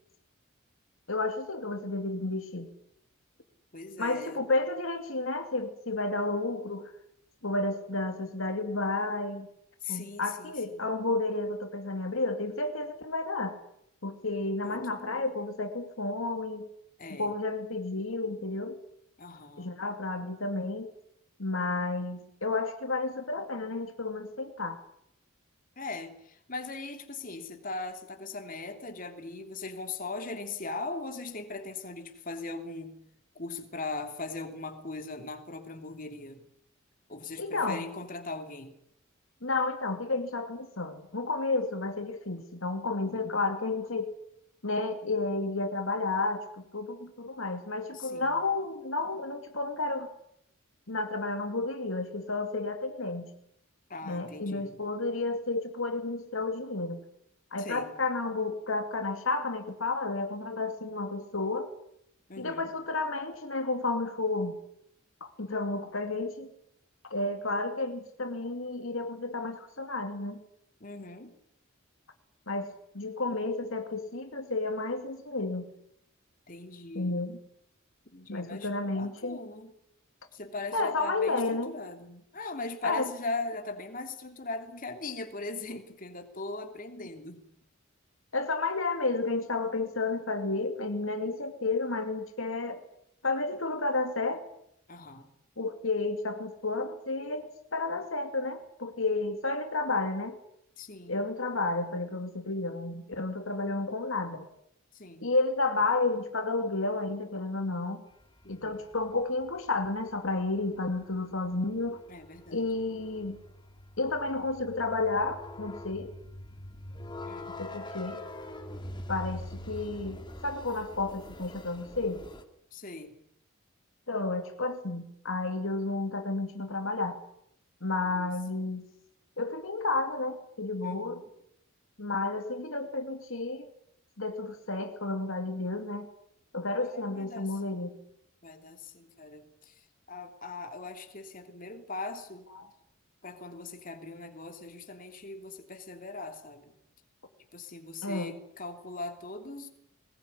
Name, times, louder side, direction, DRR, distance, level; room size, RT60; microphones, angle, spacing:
voice 1, 1.1-2.7 4.0-6.9 7.4-9.5 9.9-13.6 14.0-16.7 17.2-18.8 19.6-20.9 21.4-24.8 37.4-37.9 39.4-44.1 44.6-50.1 50.9-53.3 54.0-57.0 57.5-61.7 62.4-64.6 65.2-66.5 67.1-70.4 72.5-75.7 76.9-77.4 78.3-79.4 80.7-81.7 82.8-83.1 88.3-92.8 93.2-94.4 95.6-100.3 101.1-104.5 105.2-108.0 108.5-112.0 112.5-113.4 114.0-116.1 117.6-118.2 119.1-122.2 124.1-127.2 127.8-128.9 129.4-131.2 132.0-133.7 134.2-136.1 136.5-137.9 142.6-142.7 148.0-148.4, left 3 dB, 70° left, 6 dB, 2.5 m, -31 dB
voice 2, 3.7-4.4 9.8-10.9 14.6-15.3 17.0-17.3 19.2-19.7 25.8-33.0 33.3-36.4 37.1-38.7 47.9-48.3 53.9-54.8 57.6-57.9 62.3-62.7 70.8-71.3 76.5-77.2 78.0-79.7 80.3-87.5 94.9-95.3 100.8-101.3 104.9-105.3 108.4-108.8 112.1-112.7 117.3-117.6 122.7-123.1 128.0-128.3 130.8-131.2 136.8-137.9 138.4-142.5 143.2-146.7 147.5-149.7, left 3 dB, 40° left, 6 dB, 3.0 m, -40 dB
sound 1, 108.2-122.4, left 1 dB, 20° left, 2.4 m, -44 dB
21.5 x 20.5 x 9.8 m, 0.73 s
head